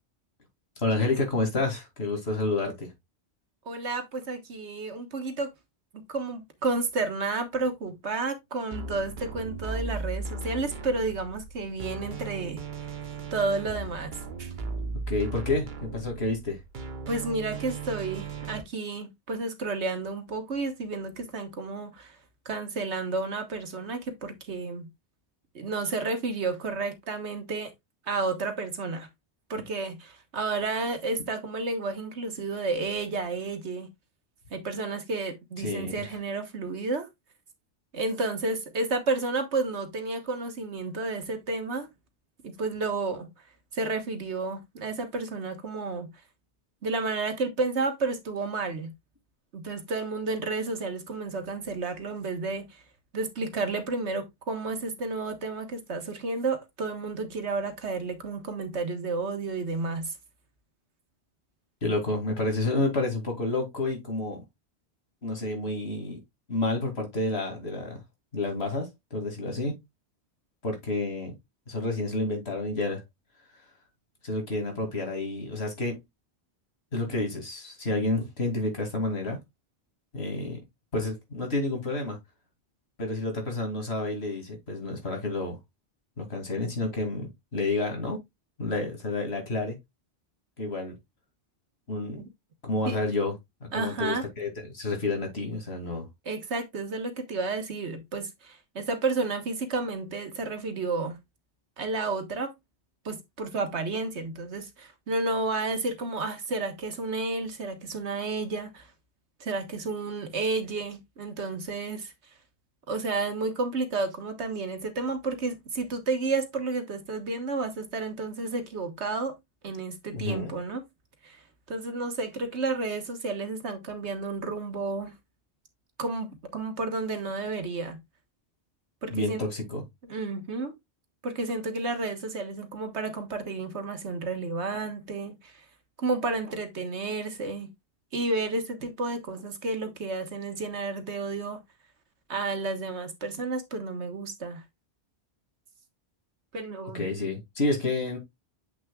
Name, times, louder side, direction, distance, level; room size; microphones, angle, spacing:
voice 1, 0.8-2.9 15.1-16.6 35.6-36.0 61.8-64.4 65.2-66.2 66.5-68.0 68.3-69.7 70.6-71.3 71.7-73.0 74.2-76.0 76.9-79.4 80.1-80.6 80.9-82.2 83.0-85.6 86.2-88.2 88.6-89.8 90.6-91.0 91.9-92.2 92.6-93.3 93.7-96.1 120.1-120.5 129.1-129.8 146.9-148.2, left 2 dB, 70° left, 2.7 m, -29 dB
voice 2, 3.6-5.5 5.9-12.9 13.3-14.5 17.1-22.2 22.4-24.9 25.5-27.7 28.1-29.1 29.5-33.9 34.5-37.1 37.9-41.9 42.4-43.3 43.7-46.1 46.8-48.9 49.5-52.8 53.1-60.1 92.2-92.3 92.9-93.0 93.7-94.3 96.2-101.2 101.8-102.5 103.0-108.9 109.4-112.1 112.9-119.4 119.6-120.8 121.2-121.4 121.7-125.1 126.0-128.0 129.0-129.5 130.1-130.7 131.2-135.6 136.0-137.7 138.1-141.6 142.3-144.6 146.5-147.0, right 3 dB, 85° right, 1.7 m, -31 dB
sound 1, 8.7-18.6, right 3 dB, 50° right, 1.0 m, -37 dB
7.9 x 6.2 x 2.3 m
omnidirectional pair, 1.1 m